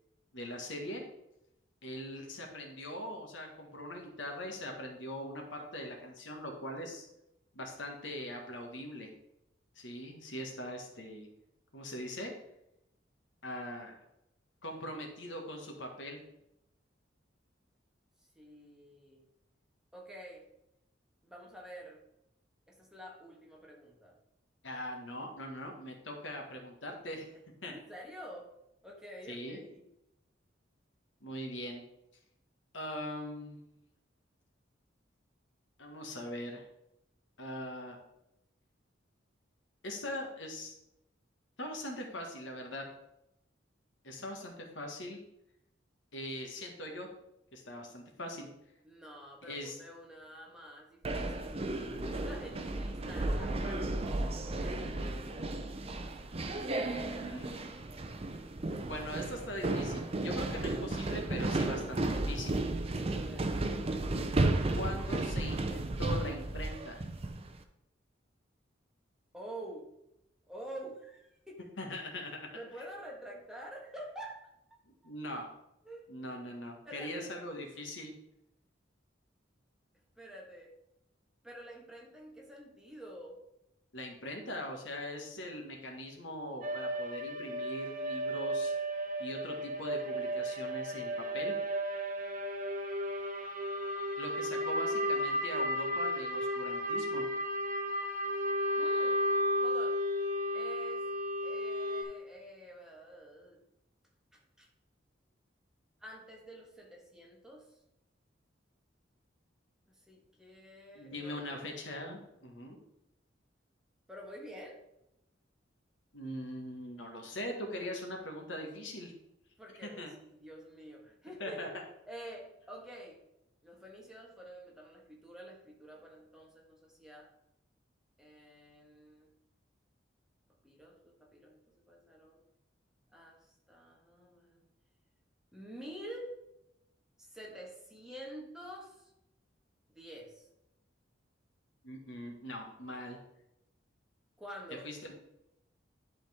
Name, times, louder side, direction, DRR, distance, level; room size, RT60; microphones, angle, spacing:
voice 1, 0.3-1.0 1.8-7.1 7.5-9.1 9.7-11.3 11.7-12.3 13.4-14.0 14.6-16.2 24.6-27.3 27.6-27.7 29.3-29.6 31.2-31.8 32.7-33.6 35.8-36.6 37.4-38.0 39.8-40.8 41.6-42.8 44.0-45.2 46.1-47.1 47.5-48.5 49.4-49.8 57.2-57.7 58.8-62.6 64.7-67.0 71.8-72.5 74.8-75.5 76.1-78.1 83.9-88.7 89.2-91.6 94.2-97.2 110.9-112.8 116.1-119.1 119.8-120.1 121.4-121.7 141.8-143.2 144.8-145.1, left 1 dB, 75° left, 2 dB, 1.6 m, -41 dB
voice 2, 18.3-19.2 19.9-20.4 21.2-22.0 22.7-24.2 27.6-28.5 28.8-29.8 48.8-51.6 52.0-55.0 63.1-63.5 69.3-69.9 70.5-71.6 72.5-74.5 75.8-76.1 76.8-77.3 80.2-80.7 81.4-83.4 98.3-98.4 98.8-99.2 99.6-100.0 100.5-101.1 101.4-103.6 104.3-104.7 106.0-107.7 109.9-111.7 114.1-114.8 119.6-120.0 120.3-121.7 122.1-123.2 123.6-127.3 128.2-129.3 130.6-132.4 133.1-133.4 133.7-134.7 135.5-136.4 137.2-139.1 139.9-140.5 144.4-144.9, right 1 dB, 5° right, -2 dB, 1.4 m, -48 dB
sound 1, 51.0-67.5, right 2 dB, 30° right, 0.6 m, -34 dB
sound 2, 86.6-102.0, equal, 50° right, 1.2 m, -33 dB
11.0 x 4.3 x 3.5 m, 0.84 s
head